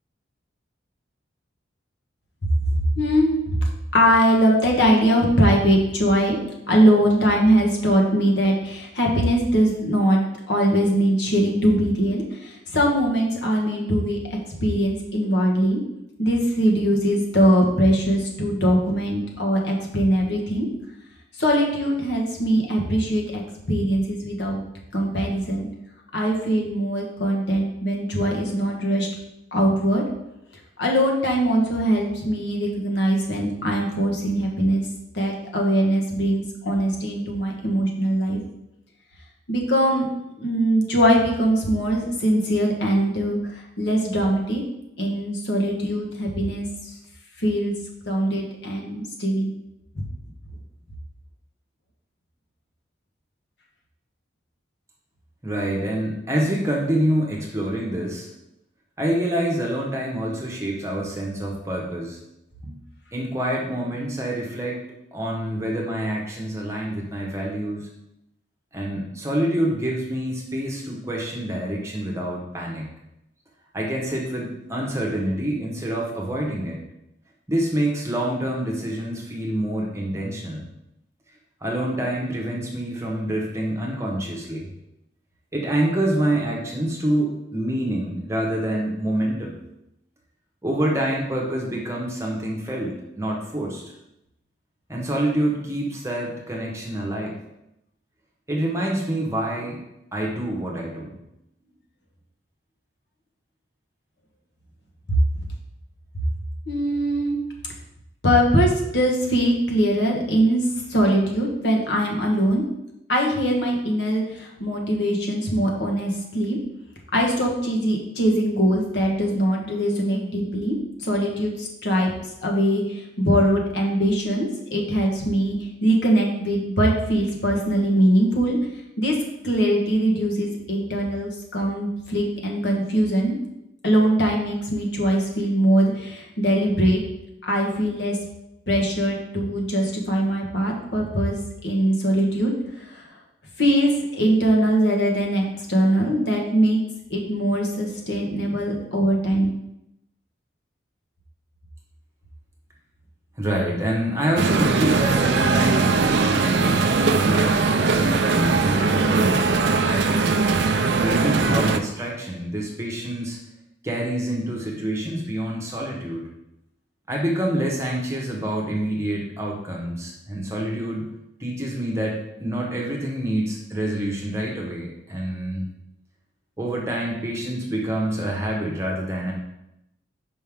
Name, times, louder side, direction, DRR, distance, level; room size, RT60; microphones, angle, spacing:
voice 1, 3.0-3.4 3.9-6.4 6.7-10.2 10.5-15.8 16.2-20.7 21.4-23.4 23.7-24.6 24.9-25.7 26.1-29.1 29.5-30.0 30.8-34.8 35.1-38.4 39.5-40.1 40.4-44.6 45.0-46.7 47.4-47.7 48.1-49.5 105.1-105.2 106.7-107.4 108.2-112.6 113.1-116.6 117.1-122.1 122.4-128.6 129.0-129.1 129.4-133.4 133.8-137.0 137.4-138.2 138.7-142.5 142.8-143.0 143.6-145.4 145.7-146.8 147.1-149.5, equal, 65° left, -1 dB, 1.4 m, -21 dB
voice 2, 55.4-58.3 59.0-62.2 62.6-62.8 63.1-64.8 65.1-67.9 68.7-72.9 73.7-76.8 77.5-80.6 81.6-84.7 85.5-89.5 90.6-93.8 94.9-97.4 98.5-99.8 100.1-101.1 153.4-160.3 161.0-163.4 163.8-166.3 167.1-171.1 171.4-175.7 176.6-179.3, right 1 dB, 15° right, -2 dB, 1.1 m, -26 dB
sound 1, 154.4-161.8, right 4 dB, 65° right, 0.4 m, -20 dB
6.4 x 5.3 x 3.6 m, 0.85 s
head